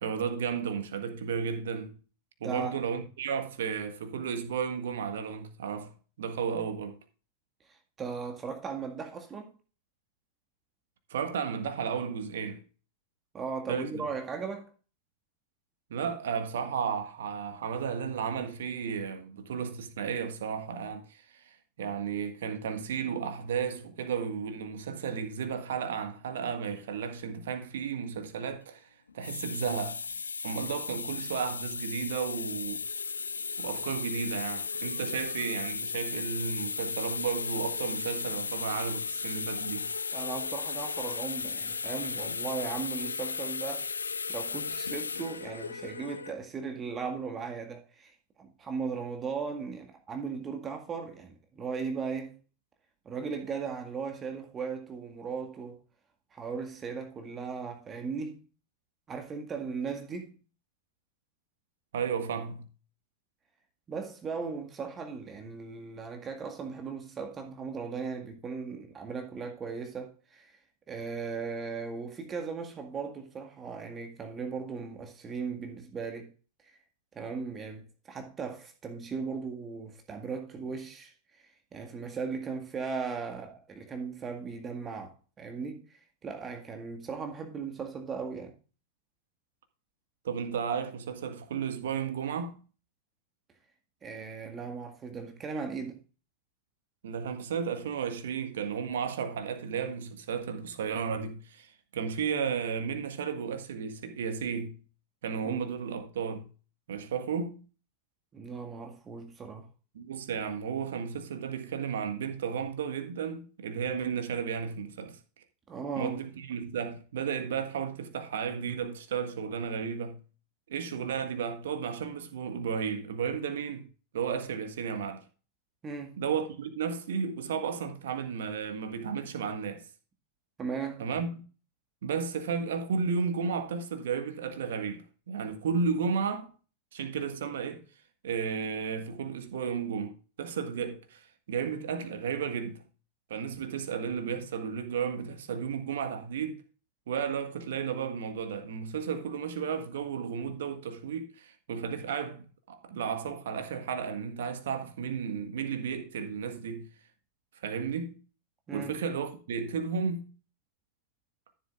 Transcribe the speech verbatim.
ايرادات جامدة ومشاهدات كبيرة جدا. وبرضه لو انت تعرف في, في كل اسبوع يوم جمعة، ده لو انت تعرفه ده قوي قوي برضه. انت اتفرجت على المداح اصلا؟ اتفرجت على المداح على اول جزئين. اه، طب ايه تالت لا. رأيك، عجبك؟ لا آه، بصراحة ح- حمادة هلال اللي عمل فيه بطولة استثنائية بصراحة يعني. يعني كان تمثيل وأحداث وكده، وإن المسلسل يجذبك حلقة عن حلقة ما يخلكش أنت فاهم. فيه مسلسلات تحس بزهق، أما ده كان كل شوية أحداث جديدة و... وأفكار جديدة. يعني أنت شايف إيه؟ يعني أنت شايف إيه المسلسلات برضه، وأكتر مسلسل يعتبر عجبك السنة اللي فاتت دي؟ انا بصراحة جعفر العمدة يعني، فاهم والله يا عم المسلسل ده لو كنت شربته يعني مش هيجيب التأثير اللي عمله معايا ده. محمد رمضان يعني عامل دور جعفر، يعني اللي هو ايه بقى، ايه الراجل الجدع اللي هو شايل اخواته ومراته حوار السيدة كلها، فاهمني؟ عارف انت الناس دي. أيوة فاهم. بس بقى وبصراحة ال- يعني ال- أنا كده كده أصلا بحب المسلسلات بتاعت محمد رمضان، يعني بيكون عاملها كلها كويسة. آه وفي كذا مشهد برضه بصراحة يعني كان ليه برضه مؤثرين بالنسبة لي. تمام يعني حتى في تمثيل برضه في تعبيرات الوش، يعني في المشاهد اللي كان فيها اللي كان فيها بيدمع، فاهمني؟ لا كان بصراحة بحب المسلسل ده أوي يعني. طب أنت عارف مسلسل في كل أسبوع يوم جمعة؟ آه لا معرفوش، ده بيتكلم عن إيه ده؟ ده كان في سنة ألفين وعشرين، كان هم عشر حلقات اللي هي المسلسلات القصيرة دي. كان فيها منة شلبي وآسر ياس- ياسين، كانوا هم دول الأبطال. مش فاكره؟ لا معرفوش بصراحة. بص يا عم، هو كان المسلسل ده بيتكلم عن بنت غامضة جدا اللي هي منة شلبي يعني في المسلسل. المواد دي اه. بتيجي من السهل، بدأت بقى تحاول تفتح حياة جديدة، بتشتغل شغلانة غريبة. إيه الشغلانة دي بقى؟ بتقعد مع شاب اسمه إبراهيم. إبراهيم ده مين؟ اللي هو آسر ياسين يا معلم. مم. دوت مريض نفسي وصعب أصلا تتعامل، ما, ما بيتعاملش مع الناس. تمام. تمام. بس فجأة كل يوم جمعة بتحصل جريمة قتل غريبة، يعني كل جمعة. عشان كده تسمى إيه؟ آه في كل أسبوع يوم جمعة بتحصل ج- جريمة قتل غريبة جدا. فالناس بتسأل إيه اللي بيحصل وليه الجرائم بتحصل يوم الجمعة تحديد. وعلاقة ليلى بقى بالموضوع ده. المسلسل كله ماشي بقى في جو الغموض ده والتشويق، ويخليك قاعد لأعصابك على آخر حلقة، إن أنت عايز تعرف مين مين اللي بيقتل الناس دي. فاهمني؟ مم. والفكرة اللي هو بيقتلهم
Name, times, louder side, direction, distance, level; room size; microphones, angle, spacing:
voice 1, 0.0-2.0 2.4-7.0 11.1-12.6 13.7-14.1 15.9-28.9 29.1-30.0 30.4-32.8 33.6-39.9 61.9-62.7 90.2-92.6 97.0-104.8 105.2-106.5 106.9-107.6 109.9-115.2 115.9-120.2 120.7-123.9 124.1-125.2 126.2-129.9 131.0-131.4 132.0-136.5 136.9-137.8 138.2-141.2 141.5-142.8 143.3-146.6 147.1-156.9 157.6-158.2 158.7-160.3, right 6 dB, 60° right, 1.7 m, -33 dB
voice 2, 2.4-2.8 7.7-9.5 13.3-14.7 40.1-43.9 44.3-52.4 53.1-55.8 56.3-58.4 59.1-60.3 63.9-70.6 70.9-76.3 77.2-88.6 94.0-96.0 105.4-105.7 108.3-109.7 115.7-116.2 125.8-126.2 130.6-131.1 158.7-159.0, right 5 dB, 25° right, 1.8 m, -37 dB
sound 1, 29.1-46.3, left 5 dB, 75° left, 0.5 m, -35 dB
14.0 x 8.0 x 2.5 m
figure-of-eight pair, 90°, 0 cm